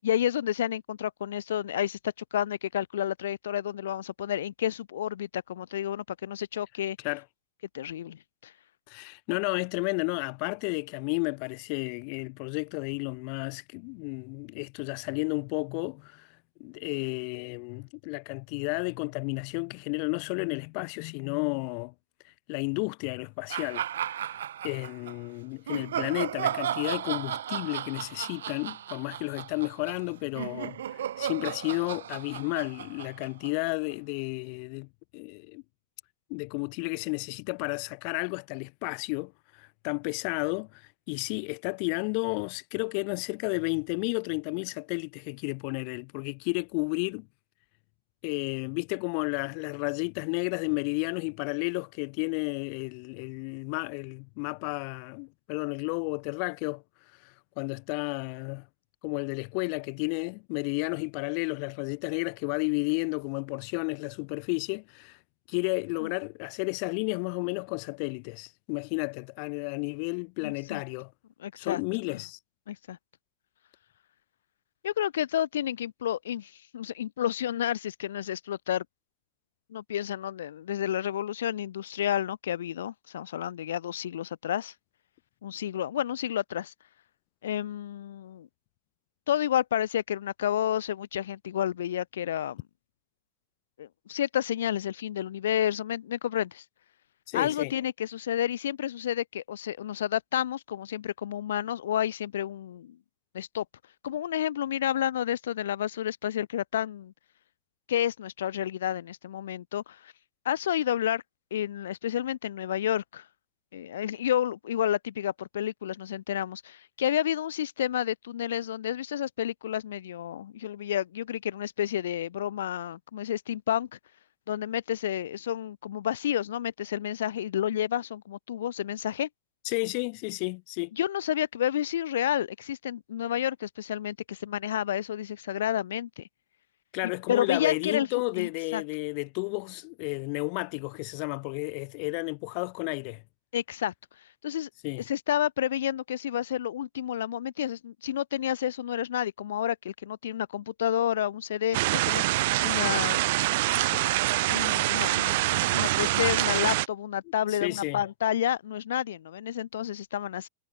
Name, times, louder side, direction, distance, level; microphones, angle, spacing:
voice 1, 0.0-7.0 7.7-8.5 66.0-66.1 70.4-70.8 71.4-71.8 72.1-72.2 72.7-73.0 74.8-78.8 79.7-84.7 85.4-86.7 87.4-88.5 89.3-92.6 93.8-96.6 97.3-103.0 103.3-103.6 104.0-107.1 107.9-110.1 110.4-111.2 111.5-113.2 113.7-123.9 124.5-129.3 130.9-136.2 137.3-138.1 138.4-138.8 143.5-143.9 144.4-144.7 145.1-153.2 153.7-160.5, left 11 dB, 75° left, 6.5 m, -30 dB
voice 2, 8.9-16.3 16.6-21.9 22.2-23.8 24.2-24.3 24.6-34.9 35.1-35.6 36.3-47.3 48.2-56.8 57.1-58.7 59.0-65.2 65.5-71.1 71.6-72.4 97.3-97.7 129.6-130.9 136.9-143.2 144.8-145.0 157.5-158.0, left 40 dB or more, 40° left, 3.4 m, -32 dB
sound 1, 23.5-25.1 25.7-33.9, right 10 dB, 80° right, 3.5 m, -34 dB
Rain loop, 151.7-156.9, right 17 dB, 50° right, 3.4 m, -25 dB
supercardioid pair, 155°, 0 cm